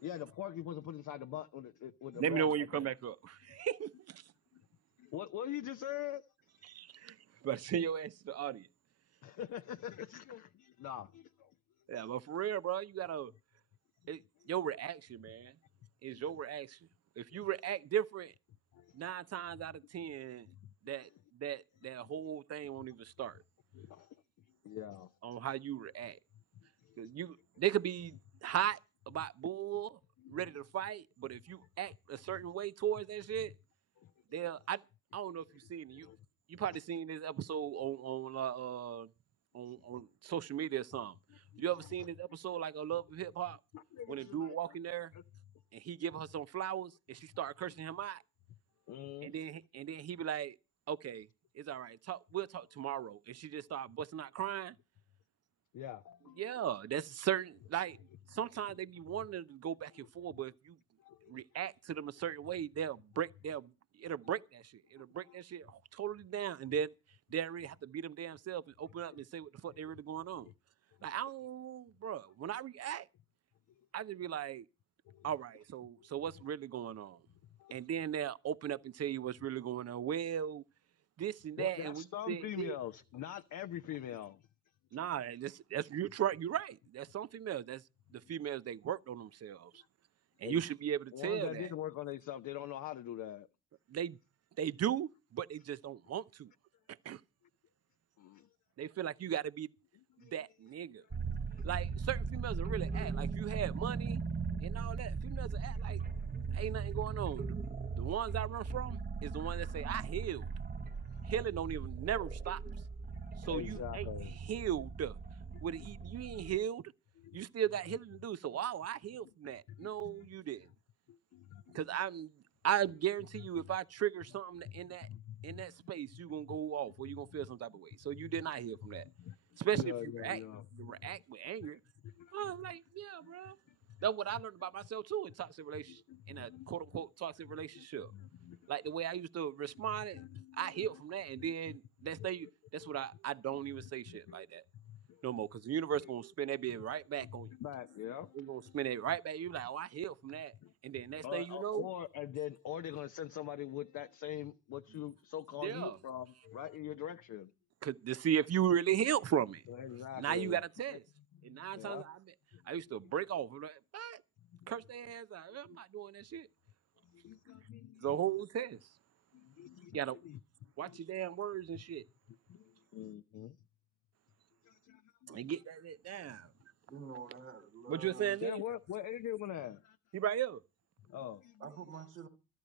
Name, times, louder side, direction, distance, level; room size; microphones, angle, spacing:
voice 1, 0.0-2.5 2.7-2.8 4.5-4.6 5.0-6.2 9.2-11.5 16.1-16.2 18.7-18.9 20.5-20.6 20.9-21.0 23.7-24.1 24.6-25.1 26.9-27.0 30.2-30.3 34.0-34.1 36.0-36.2 41.5-41.6 43.7-44.6 45.1-45.2 48.9-49.3 55.7-56.4 61.0-61.4 69.9-70.0 75.1-75.3 76.0-76.1 77.6-77.8 81.6-84.4 88.3-88.4 90.4-90.6 91.1-93.5 98.2-98.5 100.2-100.3 101.5-101.6 104.7-104.9 106.6-106.7 110.9-111.2 113.5-114.4 115.8-115.9 116.2-116.5 117.2-117.4 119.4-120.3 121.1-121.8 125.0-125.7 126.5-126.6 128.1-128.2 128.9-129.3 129.8-131.2 131.6-131.8 132.0-132.5 133.2-133.3 135.7-137.0 137.7-138.6 140.1-140.9 141.4-141.8 142.2-142.3 142.8-142.9 143.5-143.6 144.1-144.4 144.9-145.2 146.0-146.1 147.2-147.3 147.6-148.7 150.6-150.7 151.2-157.5 159.7-160.6 161.5-162.0 162.5-162.6 164.6-164.7 165.7-165.8 167.2-168.2 169.3-170.4 170.8-171.0 172.5-172.6 172.9-173.6 174.7-175.4 178.4-180.0 181.1-181.5, left 11 dB, 50° left, 0.9 m, -44 dB
voice 2, 2.1-4.2 6.6-8.7 11.9-13.3 14.1-14.2 14.5-15.6 16.0-16.8 17.2-18.3 18.9-20.5 20.8-23.4 25.2-26.2 27.0-28.8 29.1-30.0 30.3-33.5 34.3-34.8 35.1-36.1 36.5-39.1 39.5-41.2 41.6-43.6 44.1-45.1 45.7-48.2 49.2-50.6 50.9-51.3 51.5-54.8 56.4-58.0 58.3-60.8 61.3-63.7 64.0-66.9 67.3-70.5 71.0-73.1 73.9-74.7 75.2-77.2 77.7-80.6 81.2-82.8 84.9-87.8 88.1-89.7 90.4-91.7 93.9-94.2 94.6-96.5 97.0-97.2 98.8-99.7 100.2-101.0 101.6-104.2 104.6-106.0 106.5-107.6 107.9-110.5 111.2-112.6 113.4-114.1 114.4-115.2 115.6-116.8 117.3-120.7 121.7-122.3 122.6-125.1 125.4-129.0 129.6-130.4 130.7-131.8 132.3-133.6 134.0-136.0 136.3-138.1 138.7-140.2 140.5-142.5 142.7-144.6 145.2-147.5 148.3-150.5 150.8-151.9 155.6-156.0 157.8-159.6 160.1-161.0 161.4-162.2 162.7-164.2 164.7-166.5 168.0-168.9 169.9-170.2 170.8-172.0 175.3-176.5 177.9-178.6 180.1-180.6, right 10 dB, 40° right, 0.8 m, -37 dB
sound 1, 101.1-116.6, right 5 dB, 20° right, 1.2 m, -39 dB
voice 3, 176.9-178.4 181.6-182.3, right 6 dB, 85° right, 3.2 m, -48 dB
14.0 x 13.0 x 4.3 m
figure-of-eight pair, 45°, 41 cm